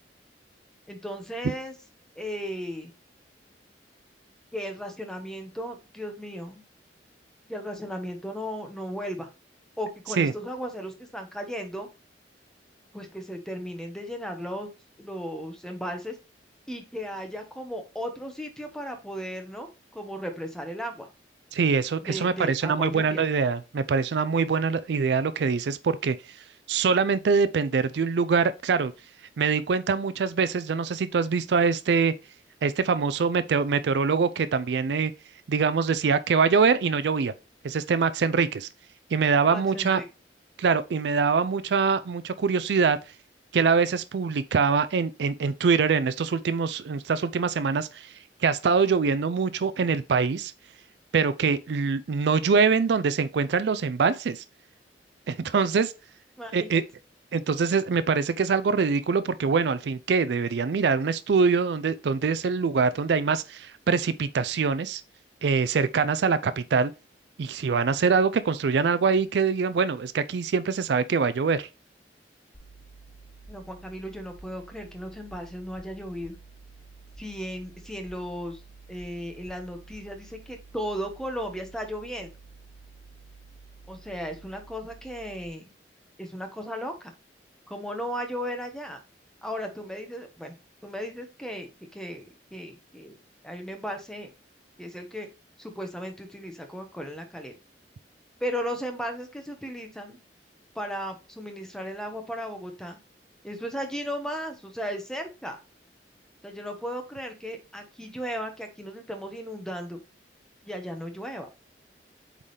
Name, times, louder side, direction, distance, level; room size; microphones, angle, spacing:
voice 1, 0.9-1.7 2.1-2.9 4.5-6.6 7.5-9.3 9.8-11.9 12.9-14.7 15.0-16.2 16.7-21.1 22.1-23.3 39.4-40.0 56.4-56.8 73.5-76.3 77.2-78.6 78.9-82.3 83.9-85.7 86.2-87.1 87.7-89.0 89.4-90.5 90.8-93.2 93.4-94.3 94.8-95.3 95.6-97.5 98.4-100.2 100.7-103.0 103.4-105.6 106.4-110.0 110.6-111.5, equal, 5° left, 1.1 m, -35 dB
voice 2, 21.5-26.4 26.7-28.9 29.4-32.1 32.6-35.1 35.5-37.3 37.6-38.7 39.1-40.0 40.6-43.0 43.5-48.1 48.4-50.5 51.1-54.4 55.3-55.9 56.5-56.8 57.3-65.0 65.4-66.9 67.4-71.7, right 5 dB, 65° right, 0.4 m, -24 dB
sound 1, 72.5-85.5, right 4 dB, 25° right, 2.5 m, -50 dB
8.2 x 3.7 x 3.2 m
head